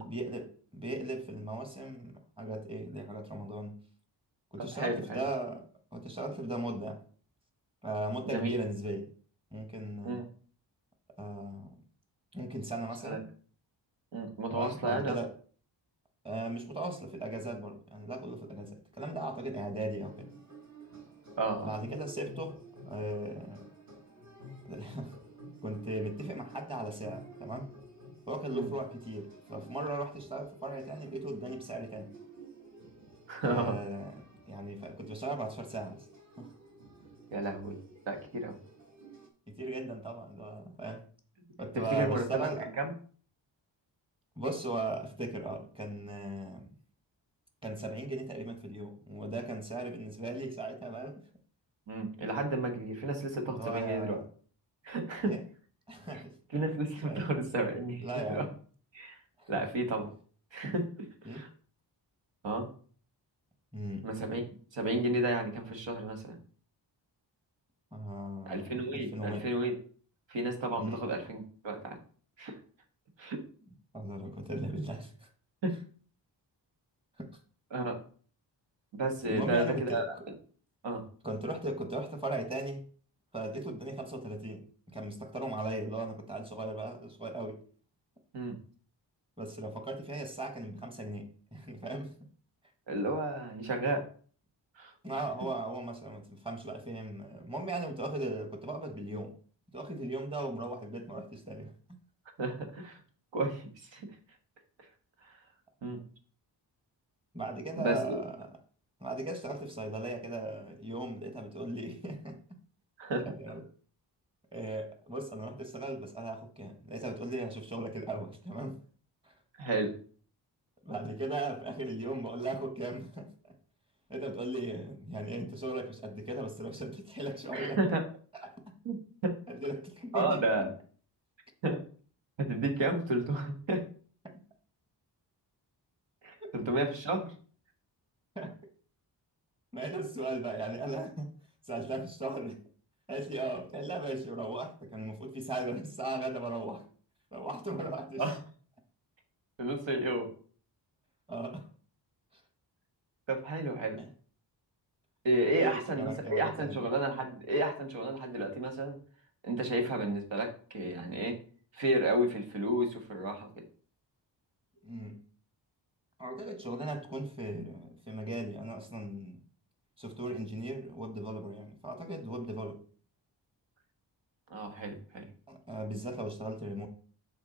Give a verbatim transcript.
بيقلب بيقلب في المواسم حاجات ايه اللي هي حاجات رمضان. كنت طب اشتغلت حلو في حلو. ده كنت اشتغلت في ده مدة آه، مدة كبيرة جميل. نسبيا. ممكن مم. آه، ممكن سنة مثلا. سنة. مم. تمام. متواصلة بعد يعني أصلا. كده آه، مش متواصل في الأجازات برضه يعني، لا كله في الأجازات. الكلام ده أعتقد إعدادي أو كده. اه بعد اه. كده سيبته آه، كنت متفق مع حد على سعر تمام. هو كان له مم. فروع كتير، ففي مرة رحت اشتغل في فرع تاني لقيته اداني بسعر تاني. آه يعني كنت بشتغل اربعتاشر ساعة بس. يا لهوي، لا كتير أوي. كتير جدا طبعا ده فاهم. كنت تفتكر ب- مرتبك كان بشتغل. كام؟ بص هو افتكر اه كان آه، كان سبعين جنيه تقريبا في اليوم، وده كان سعر بالنسبة لي ساعتها بقى. مم. إلى حد ما كبير، في ناس لسه اللي بتاخد سبعين جنيه دلوقتي. هو ايه. في ناس لسه بتاخد ال سبعين لا جنيه يا دلوقتي. عم. لا في طبعا. م? اه. ما م. سبعين سبعين جنيه ده يعني كام في الشهر مثلا؟ آه ألفين وي ألفين ألفين ومية. وي في ناس طبعا بتاخد م. ألفين جنيه دلوقتي عادي. الله لا قوة إلا بالله. اه. بس المهم ده ده يعني كده. ك- اه. كنت رحت كنت رحت فرع تاني، فاديته اداني خمسة وثلاثين. كان مستكترهم عليا، اللي هو انا كنت عيل صغير بقى صغير قوي. مم. بس لو فكرت فيها هي الساعة كانت بخمسة جنيه يعني فاهم. اللي هو يعني شغال. اه هو هو مثلا ما تفهمش بقى فين. المهم يعني كنت واخد كنت بقبض باليوم. كنت واخد اليوم ده ومروح البيت ما رحتش تاني. كويس. مم. بعد كده بس. بعد كده اشتغلت في صيدلية كده يوم، لقيتها بتقول لي يعني آه، بص انا رحت اشتغل بسألها هاخد كام، لقيتها بتقول لي هشوف شغلك الاول تمام. حلو. بعد كده في اخر اليوم بقول لها هاخد كام. لقيتها بتقول لي يعني إيه، انت شغلك مش قد كده، بس لو شديت حيلك شويه هديلك تلتمية اه جنيه ده هتديك كام؟ تلتمية. تلتمية في الشهر؟ ما هي ده السؤال بقى يعني. انا سالتها في الشهر، قالت لي اه. قال لا ماشي. وروحت كان المفروض في ساعه الساعه غدا بروح. روحت وما روحتش. اه، في نص اليوم. اه. طب حلو حلو. ايه إيه ايه انت احسن كان مثلا، ايه ايه احسن تاني؟ شغلانه لحد ايه احسن شغلانه لحد دلوقتي مثلا؟ انت شايفها بالنسبه لك يعني ايه فير قوي في الفلوس وفي الراحه كده؟ امم اعتقد شغلانه تكون في في مجالي انا اصلا. سوفت وير انجينير ويب ديفلوبر يعني، فاعتقد ويب ديفلوبر اه حلو حلو. بالذات لو اشتغلت ريموت.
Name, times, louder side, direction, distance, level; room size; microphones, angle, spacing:
voice 1, 0.1-3.8 4.5-5.6 5.9-7.0 7.8-9.1 9.5-10.2 11.2-11.8 12.3-13.3 14.5-15.3 16.2-20.3 21.6-22.6 22.9-23.7 24.7-25.2 25.6-27.7 28.3-32.1 33.4-36.0 36.4-36.5 39.5-41.1 41.6-42.7 44.4-46.7 47.6-51.2 53.5-54.3 55.2-55.4 55.9-56.3 57.0-57.3 58.0-58.5 59.4-59.5 61.2-61.4 63.7-64.0 67.9-69.5 70.8-71.0 73.9-75.3 77.2-77.3 79.2-80.0 81.2-82.8 83.3-84.7 84.9-87.6 89.4-92.1 95.0-99.3 99.7-101.7 107.3-108.5 109.0-112.4 113.3-113.6 114.5-118.8 119.2-119.3 120.8-123.5 124.1-127.8 128.4-128.8 129.5-130.4 136.4-136.5 138.3-138.5 139.7-141.3 141.7-142.6 143.1-146.8 147.3-148.2 151.3-151.7 152.3-152.4 154.0-154.1 155.6-156.8 164.8-165.2 166.2-169.4 170.0-172.8 175.5-176.9, right 2 dB, 10° right, 1.4 m, -38 dB
voice 2, 4.6-5.2 8.3-8.5 10.0-10.2 13.0-13.2 14.1-15.2 21.4-21.7 28.5-28.7 33.3-33.7 37.3-37.8 38.1-38.6 41.7-42.9 51.9-54.2 54.8-55.3 56.1-56.2 56.5-58.5 58.9-59.2 59.5-60.1 60.5-61.5 62.4-62.7 64.0-64.4 64.7-66.4 68.5-69.7 70.3-72.0 72.4-72.6 73.2-73.4 75.6-75.8 77.7-78.0 78.9-80.1 80.8-81.0 88.3-88.6 92.9-94.1 94.7-94.9 102.4-103.0 103.3-104.1 105.2-105.4 105.8-106.0 107.7-108.2 113.0-113.3 119.6-119.9 127.5-128.0 128.8-129.0 129.2-129.4 130.1-130.7 131.6-131.8 132.4-133.8 136.2-137.3 148.2-148.4 149.6-150.3 153.3-154.0 155.2-159.0 159.4-161.4 161.7-163.5 174.5-175.3, right 2 dB, 80° right, 1.6 m, -32 dB
sound 1, 20.0-39.3, right 2 dB, 40° right, 1.5 m, -52 dB
6.9 x 4.4 x 4.0 m
wide cardioid pair, 95°, 44 cm